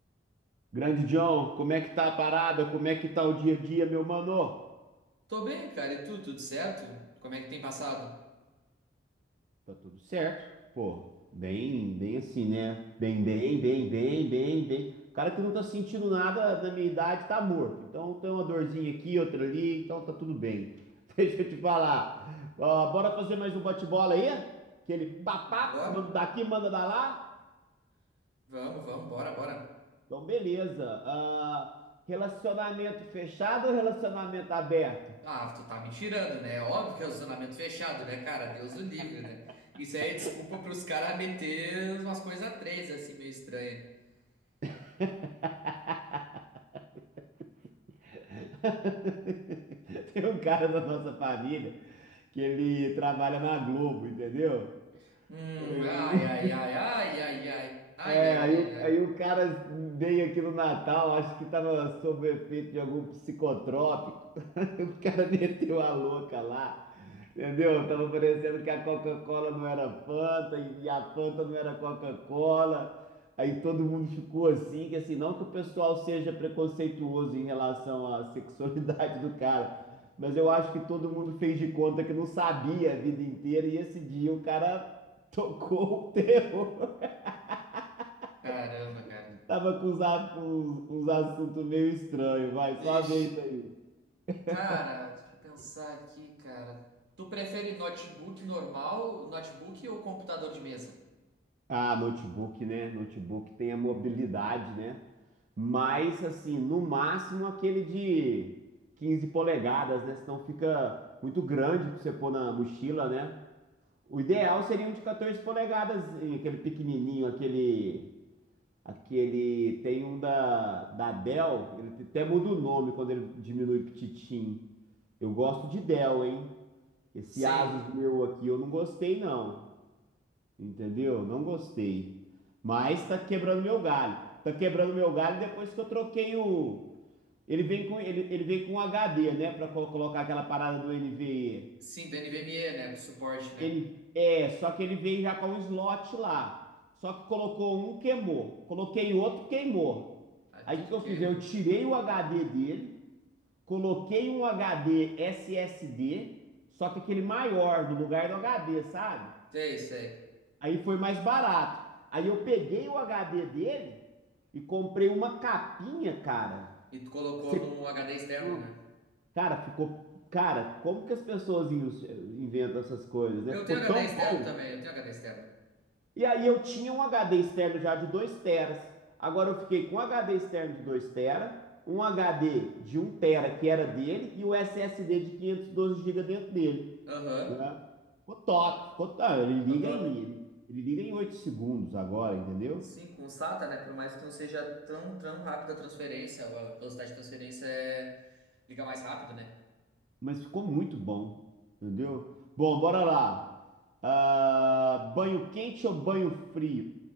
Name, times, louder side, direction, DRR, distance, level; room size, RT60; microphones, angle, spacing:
voice 1, 0.7-4.5 9.8-10.5 10.8-11.0 11.3-20.7 21.2-24.4 24.9-27.2 30.1-31.7 32.1-35.0 40.2-40.3 44.6-46.4 48.0-49.6 49.9-54.7 55.6-56.5 58.0-72.9 73.4-79.7 80.2-84.8 85.3-88.1 89.3-93.6 94.3-94.6 101.7-105.0 105.6-108.5 109.0-111.0 111.2-113.3 114.1-118.0 118.9-124.6 125.2-126.5 127.1-129.6 130.6-132.1 132.6-134.2 134.4-136.8 137.5-141.7 143.6-146.5 147.0-150.0 150.7-152.9 153.7-156.3 156.8-159.3 160.6-161.7 162.1-164.0 164.5-166.7 167.5-167.6 168.4-168.6 169.4-169.9 170.3-174.5 176.2-178.8 179.2-181.5 181.9-186.9 187.5-187.7 188.5-190.3 190.7-192.8 200.2-201.3 201.8-202.2 202.6-203.4 204.0-206.8, right 3 dB, 40° right, 4 dB, 0.3 m, -30 dB
voice 2, 5.3-8.1 25.5-26.0 28.5-29.6 35.2-39.4 39.7-43.8 55.3-58.8 88.4-89.3 92.8-93.3 94.5-95.1 95.4-96.8 97.2-100.9 127.3-127.7 141.9-143.7 150.5-151.4 159.5-160.1 166.9-168.7 173.5-175.5 187.1-187.5 189.7-190.0 192.8-198.1 198.7-199.5, right 1 dB, 70° right, 1 dB, 1.3 m, -37 dB
11.0 x 7.1 x 2.4 m, 1.1 s
head